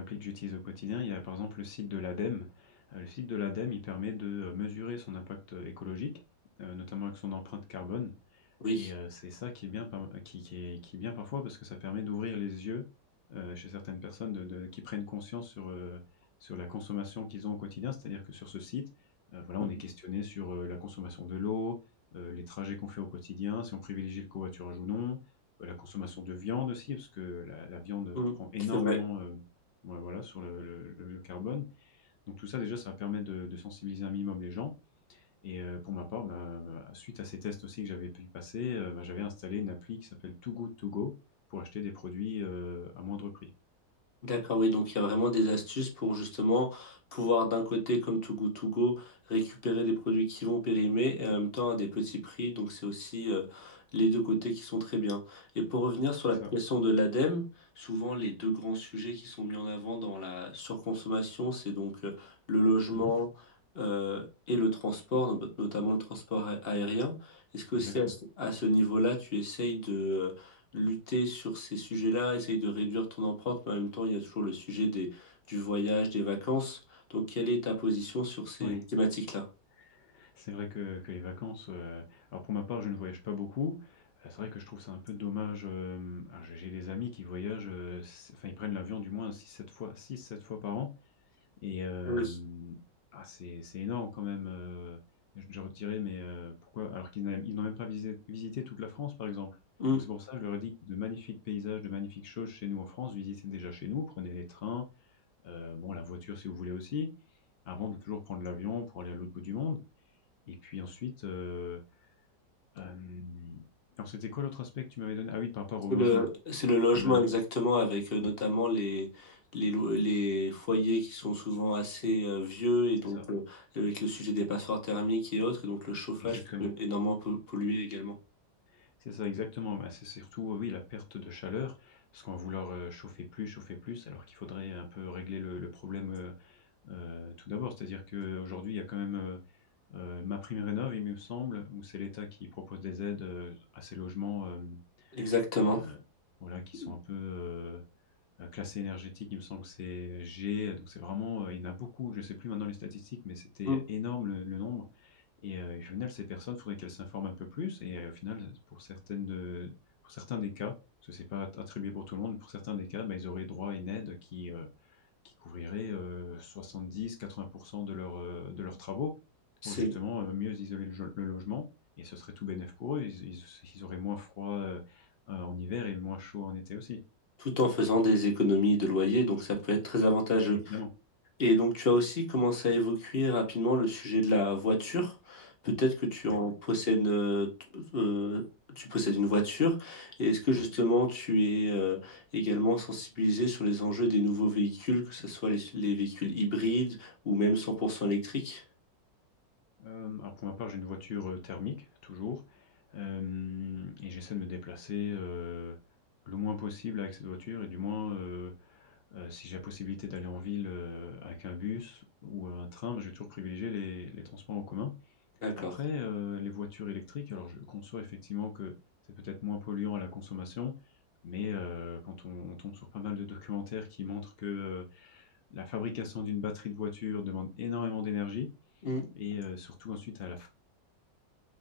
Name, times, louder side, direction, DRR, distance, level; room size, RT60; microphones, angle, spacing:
voice 1, 0.0-6.1 6.6-8.5 8.7-12.8 13.3-16.0 16.4-18.9 19.3-21.8 22.1-25.2 25.6-29.4 29.8-34.7 35.1-41.1 41.5-43.5 56.4-56.5 62.9-63.1 67.7-68.1 78.6-78.8 79.8-90.9 91.6-92.8 93.1-95.0 95.3-99.6 99.9-104.8 105.4-107.1 107.7-109.8 110.5-111.8 112.7-113.6 114.0-116.2 116.9-117.2 118.2-118.3 123.0-123.2 126.2-126.7 128.7-139.4 139.9-145.2 145.7-146.0 146.4-147.8 148.4-159.7 160.0-160.7 161.0-164.7 165.2-169.1 169.6-171.7 172.0-177.0 180.5-180.9 186.3-186.4 190.5-190.6 199.8-205.8 206.3-214.9 215.6-218.7 219.2-220.7 221.2-228.5 229.1-230.5, left 7 dB, 75° left, 4 dB, 0.5 m, -38 dB
voice 2, 44.2-57.5 57.8-63.3 63.7-79.5 92.0-92.3 99.8-100.0 115.9-128.2 145.1-145.9 146.8-146.9 153.6-153.8 169.6-169.9 177.4-180.7 181.4-187.5 187.7-188.4 188.8-198.6 215.4-215.7 228.8-229.1, left 1 dB, 40° left, 3 dB, 1.1 m, -30 dB
6.2 x 2.5 x 2.6 m, 0.29 s
omnidirectional pair, 1.9 m